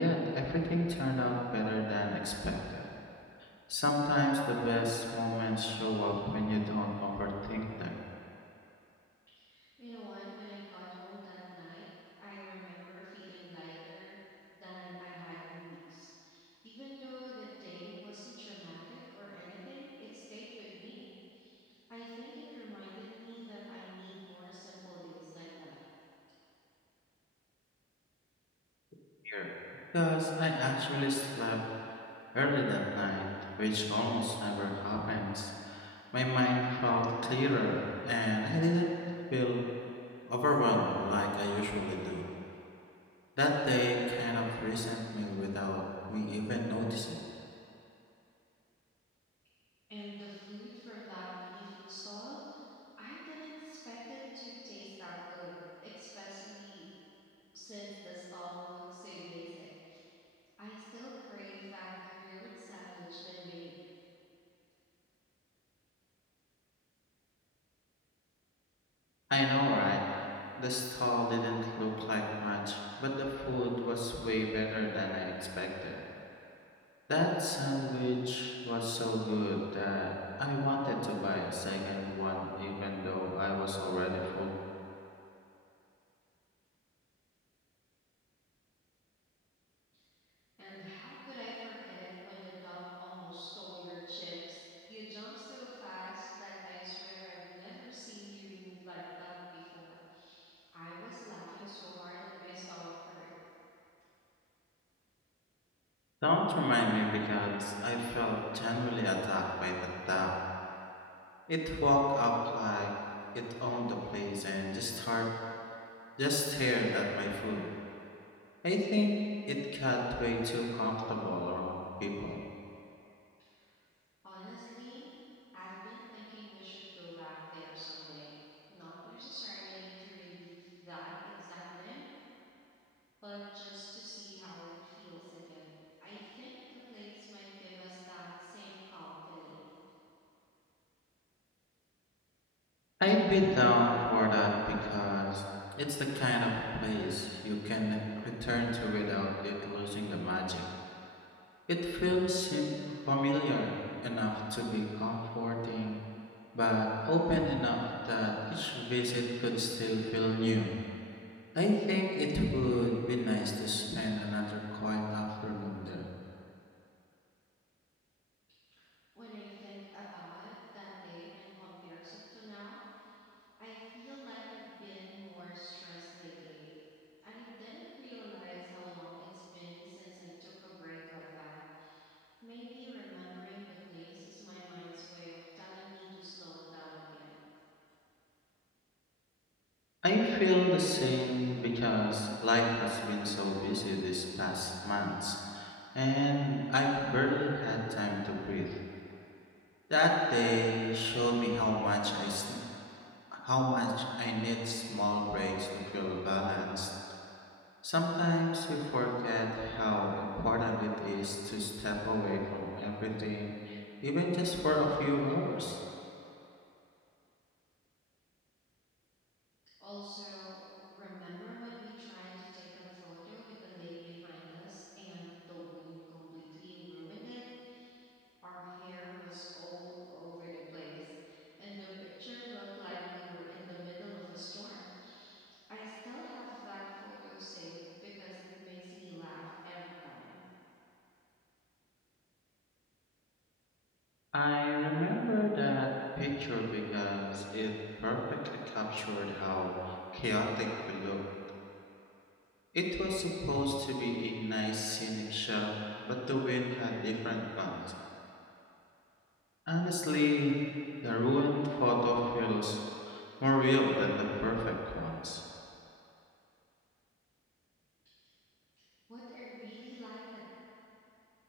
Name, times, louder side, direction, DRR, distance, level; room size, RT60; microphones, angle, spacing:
voice 1, 0.0-2.9 3.7-8.0 29.2-29.5 29.9-31.6 32.3-38.9 39.3-39.6 40.3-42.3 43.4-45.8 46.1-47.2 69.3-76.0 77.1-84.6 106.2-110.3 111.5-112.9 113.3-115.3 116.2-117.7 118.6-119.1 119.5-122.4 143.0-145.5 145.8-150.6 151.7-152.7 153.1-153.8 154.0-156.0 156.5-160.7 161.5-166.1 190.0-198.8 199.9-202.6 203.3-206.9 207.8-215.8 244.3-245.9 246.2-247.7 248.0-248.4 248.7-251.2 252.7-255.7 256.0-257.8 259.7-260.5 261.0-265.4, left 1 dB, 75° left, 0 dB, 0.9 m, -32 dB
voice 2, 9.3-11.9 12.2-14.2 14.5-21.6 21.9-25.8 49.9-55.5 55.8-56.9 57.5-60.2 60.6-63.7 89.9-90.0 90.6-103.3 123.5-123.7 124.2-125.2 125.5-128.3 128.7-132.1 133.2-135.7 136.0-139.6 169.2-173.3 173.6-176.7 177.2-182.2 182.4-187.4 219.8-228.1 228.4-240.4 268.8-270.4, equal, 15° left, -15 dB, 1.7 m, -49 dB
8.9 x 4.2 x 5.4 m, 2.9 s
head